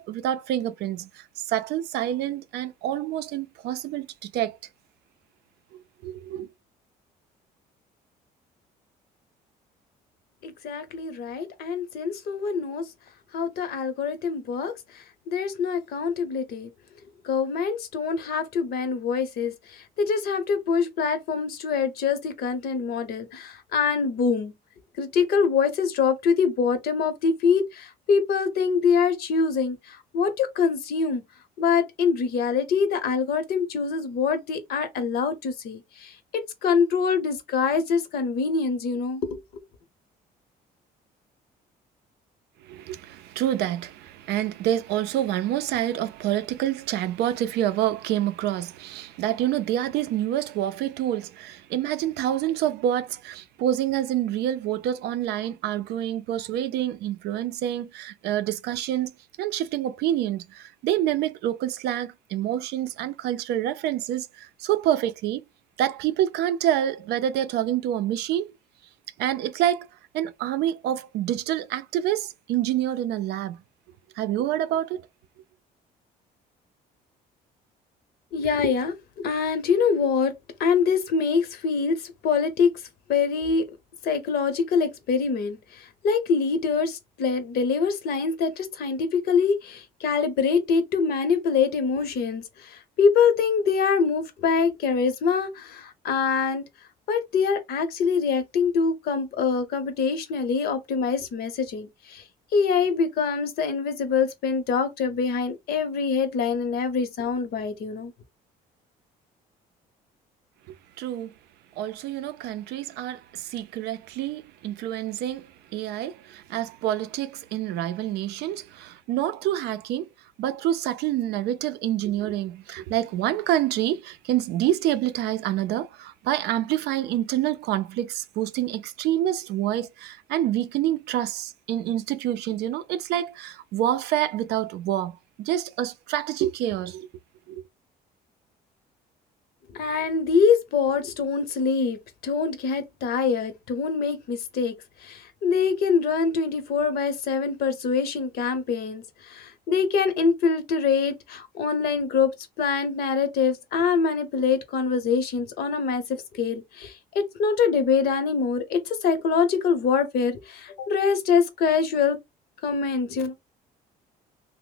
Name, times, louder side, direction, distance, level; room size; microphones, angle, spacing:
voice 1, 0.0-4.6 6.0-6.5 42.6-59.1 59.4-65.4 65.8-68.5 69.2-69.9 70.1-73.6 74.2-75.0 111.0-111.3 111.8-120.1 120.4-137.1 137.5-137.6, right 12 dB, 80° right, 0.4 m, -27 dB
voice 2, 10.4-12.9 13.3-16.7 17.2-24.5 25.0-31.2 31.6-39.6 78.3-80.3 80.6-82.8 83.1-83.7 84.0-96.6 97.1-102.2 102.5-108.1 139.7-144.8 145.0-152.3 152.6-162.2 162.6-163.3, left 5 dB, 65° left, 0.8 m, -24 dB
2.9 x 2.1 x 3.7 m
cardioid pair, 110°, 17 cm